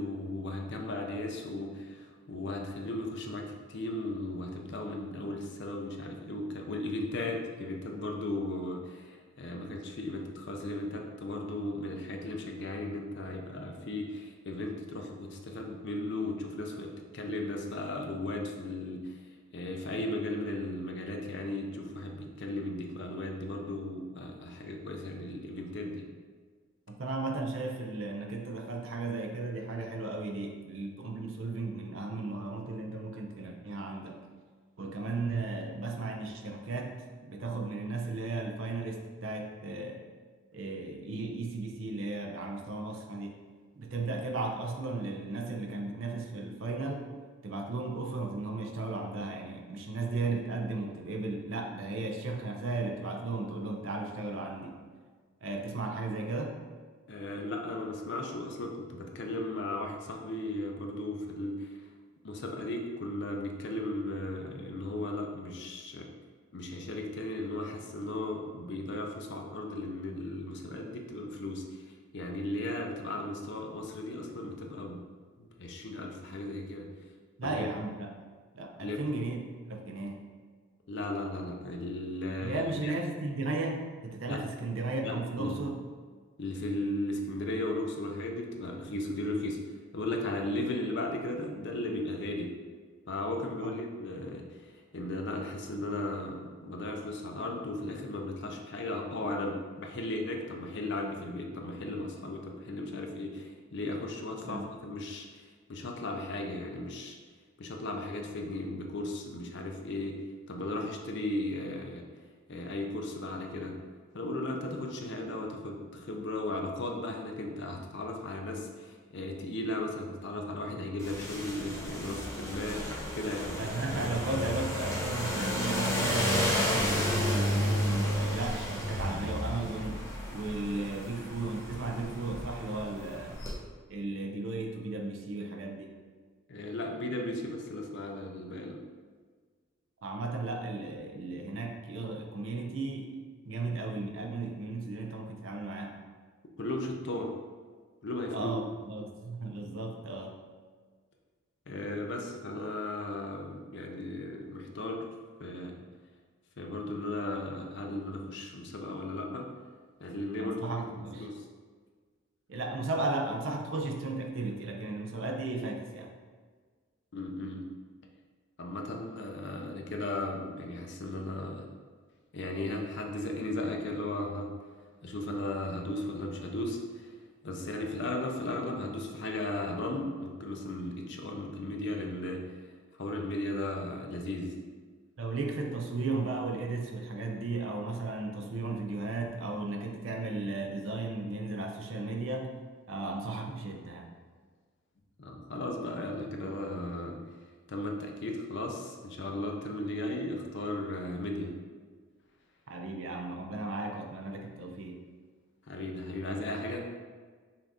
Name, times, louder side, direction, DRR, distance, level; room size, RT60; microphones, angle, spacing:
voice 1, 0.0-19.2 19.5-26.1 57.1-61.9 62.2-66.1 66.5-75.0 75.4-76.9 77.4-77.7 78.8-79.0 80.9-82.9 84.3-84.4 85.0-85.6 86.4-89.6 89.9-92.5 93.1-105.4 105.7-107.2 107.6-110.2 110.5-112.0 112.5-113.7 114.1-123.6 136.5-138.8 146.6-147.3 148.0-148.6 151.7-155.1 155.4-155.7 156.6-159.5 160.0-160.6 161.1-161.4 167.1-167.6 168.6-171.6 172.3-174.5 175.0-177.2 177.4-182.6 183.0-184.5 195.2-197.2 197.7-201.5 205.7-206.9, left 1 dB, 60° left, 2 dB, 0.6 m, -36 dB
voice 2, 27.0-34.2 34.8-37.0 37.2-40.0 40.5-43.4 43.8-47.1 47.4-54.8 55.4-56.6 77.4-78.1 78.5-80.2 82.4-85.8 93.6-93.7 104.4-104.7 123.6-130.0 130.3-133.4 133.9-135.9 140.0-143.1 143.4-146.0 148.3-150.4 160.4-161.3 162.5-166.1 185.2-192.6 192.9-194.1 202.7-205.0, right 3 dB, 75° right, 2 dB, 0.6 m, -35 dB
sound 1, 121.0-133.5, equal, 15° left, 1.0 m, -32 dB
5.6 x 2.6 x 3.6 m, 1.5 s
head